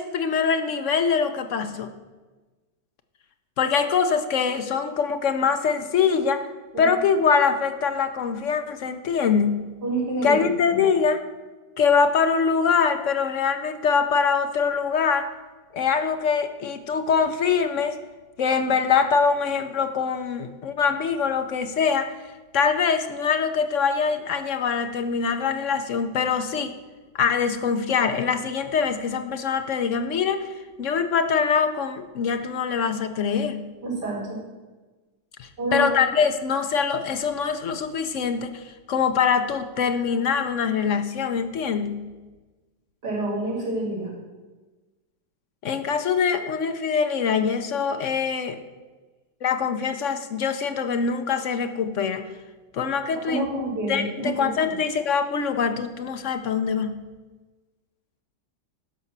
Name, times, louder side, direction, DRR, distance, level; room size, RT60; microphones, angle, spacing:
voice 1, 0.0-1.9 3.6-6.5 6.8-9.6 10.2-11.2 11.8-15.3 15.7-18.0 18.4-22.1 22.5-26.7 27.1-33.7 35.4-42.1 45.6-48.6 49.4-52.3 52.7-53.4 53.9-57.0, left 6 dB, 60° left, 8 dB, 0.8 m, -23 dB
voice 2, 9.8-10.8 33.8-34.4 35.6-35.9 43.0-44.1 53.3-54.5, right 2 dB, 70° right, -7 dB, 4.6 m, -28 dB
11.5 x 5.4 x 7.3 m, 1.2 s
omnidirectional pair, 1.8 m